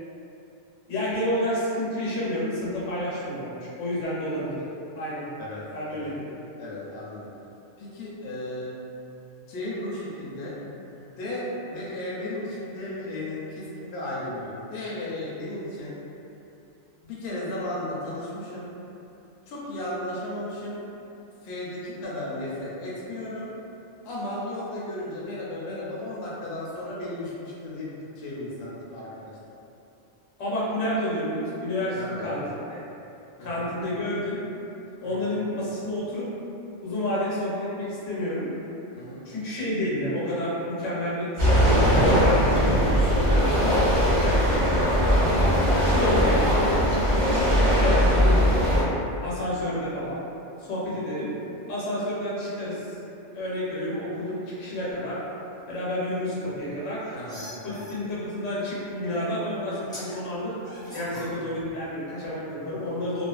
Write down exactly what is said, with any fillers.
Ya genel olarak sıkıntı yaşamıyor, sınıfta paylaşmıyorlarmış. O yüzden de olabilir. Aynen. Evet. Ben de öyle diyorum. Evet, anladım. Peki eee C bu şekilde. D ve E benim için D ve E'nin kesinlikle ayrımı yok. D ve E benim için bir kere zamanında tanışmışım. Çok iyi anlaşamamışım. F'deki kadar nefret etmiyorum. Ama yolda görünce merhaba merhaba on dakikadan sonra benim işim çıktı diye gideceğim insan tipi arkadaşlar. Ama bak bu nerede oluyor? Üniversite kantinde. Kantinde gördüm. Onların masasında oturup uzun vadeli sohbet etmek istemiyorum. Çünkü şey değil yani, o kadar mükemmel bir insan. Asansörde falan sohbet edelim. Asansörden çıkarız. Örnek veriyorum, okuduğum iki kişiler kadar. Beraber yürürüz kapıya kadar. Kulübün kapısından çıkıp binadan ondan sonra onu alır. Yani sonra doğru ilerliyor. Onları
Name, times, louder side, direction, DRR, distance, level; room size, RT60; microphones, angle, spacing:
voice 1, 0.9-4.6 5.0-5.3 5.7-6.1 30.4-32.4 32.7-32.8 33.4-34.4 35.0-36.3 36.8-38.5 39.2-43.5 44.0-45.1 45.8-46.4 47.1-48.4 49.2-50.2 50.6-51.3 51.7-52.8 53.3-55.2 55.7-57.0 57.6-60.5 60.9-63.3, left 1 dB, 90° left, -8 dB, 1.1 m, -30 dB
voice 2, 5.4-6.1 6.6-7.3 7.8-8.7 9.5-10.5 11.0-15.9 17.0-18.7 19.5-20.8 21.4-23.5 24.0-27.9 28.2-29.4 31.9-32.6 33.4-33.7 35.0-35.3 38.9-39.2 49.0-49.2 57.1-57.9 59.8-59.9 61.0-61.3 62.6-62.9, left 1 dB, 65° left, -7 dB, 0.7 m, -35 dB
sound 1, 41.4-48.8, equal, 60° right, 0.4 m, -20 dB
sound 2, 56.8-57.9 59.1-59.2 59.7-60.1 60.6-61.7, left 1 dB, 5° left, 0.5 m, -43 dB
2.5 x 2.3 x 2.3 m, 2.8 s
omnidirectional pair, 1.2 m